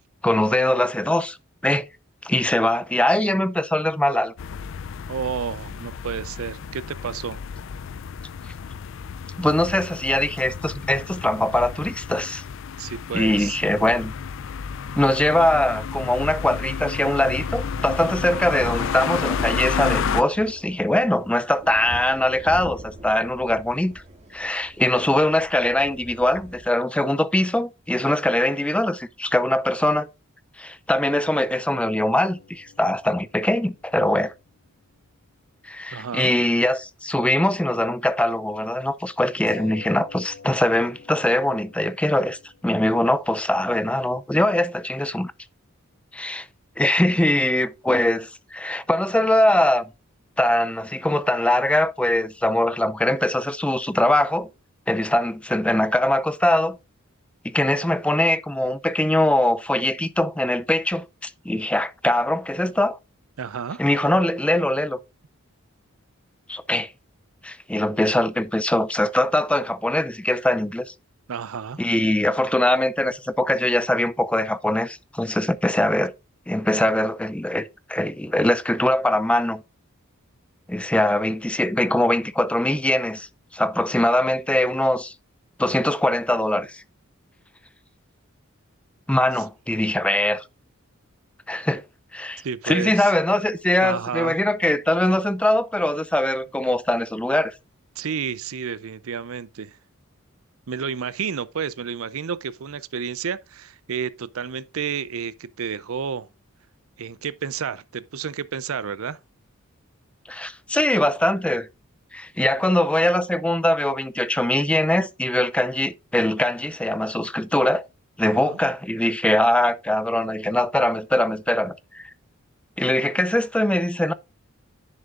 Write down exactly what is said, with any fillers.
con los dedos le hace dos, ve, y se va. Y ahí ya me empezó a oler mal algo. Oh, no puede ser. ¿Qué te pasó? Pues no sé, así ya dije, esto es, esto es trampa para turistas. Sí, pues. Y dije, bueno, nos lleva como a una cuadrita hacia un ladito, bastante cerca de donde estamos, en la calle esa de negocios. Dije, bueno, no está tan alejado, o sea, está en un lugar bonito. Y nos sube una escalera individual, desde un segundo piso, y es una escalera individual, así buscaba una persona. También eso me, eso me olió mal, dije, está, está muy pequeño, pero bueno. Ajá. Y ya subimos y nos dan un catálogo, ¿verdad? No, pues ¿cuál quieren? Y dije, no, pues esta se ve, esta se ve bonita, yo quiero esta. Mi amigo, no, pues sabe, no, no, pues yo esta, chingue su madre. Y pues, para no hacerla tan, así como tan larga, pues la, la mujer empezó a hacer su, su trabajo, están en la cama acostado, y que en eso me pone como un pequeño folletito en el pecho. Y dije, ah, cabrón, ¿qué es esto? Ajá. Y me dijo, no, léelo, léelo. Ok. Y lo empiezo, empiezo, o sea, está todo en japonés, ni siquiera está en inglés. Ajá. Y afortunadamente en esas épocas yo ya sabía un poco de japonés, entonces empecé a ver, empecé a ver el, el, el, la escritura para mano. Decía veintisiete, como veinticuatro mil yenes, o sea, aproximadamente unos doscientos cuarenta dólares. Mano, y dije, a ver. Sí, pues, sí, sí, sabes, ¿no? Sí, sí, me imagino que tal vez no has entrado, pero has de saber cómo están esos lugares. Sí, sí, definitivamente. Me lo imagino, pues, me lo imagino que fue una experiencia eh, totalmente eh, que te dejó en qué pensar, te puso en qué pensar, ¿verdad? Sí, bastante. Y ya cuando voy a la segunda veo veintiocho mil yenes y veo el kanji, el kanji se llama su escritura, de boca. Y dije, ah, cabrón. Y dije, no, espérame, espérame, espérame. Y le dije, ¿qué es esto? Y me dice, no,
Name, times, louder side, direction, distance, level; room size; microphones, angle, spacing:
voice 1, 0.2-1.4 1.6-1.9 2.2-4.3 9.4-12.4 13.1-14.1 15.0-24.0 24.3-30.1 30.6-34.3 35.6-45.3 46.1-46.5 46.8-49.9 50.4-54.5 54.9-56.8 57.4-63.0 63.8-65.0 66.5-66.9 67.4-70.9 71.8-76.1 76.5-79.6 80.7-85.1 85.6-86.8 89.1-90.4 91.5-91.8 92.1-97.6 110.3-111.7 112.1-117.8 118.2-122.1 122.8-124.1, left 1 dB, 5° left, 0.4 m, -22 dB
sound 1, 4.4-20.2, left 6 dB, 65° left, 0.4 m, -31 dB
voice 2, 5.1-7.4 12.8-13.6 35.9-36.3 63.4-63.8 71.3-71.8 92.4-93.1 93.8-94.4 98.0-99.8 100.7-106.3 107.0-109.2 118.2-118.6, right 7 dB, 80° right, 0.5 m, -30 dB
sound 2, 17.8-26.6, right 1 dB, 30° right, 3.4 m, -42 dB
sound 3, 32.0-35.9 36.1-36.2 39.5-44.7, left 4 dB, 85° left, 1.9 m, -48 dB
10.5 x 6.6 x 2.5 m
head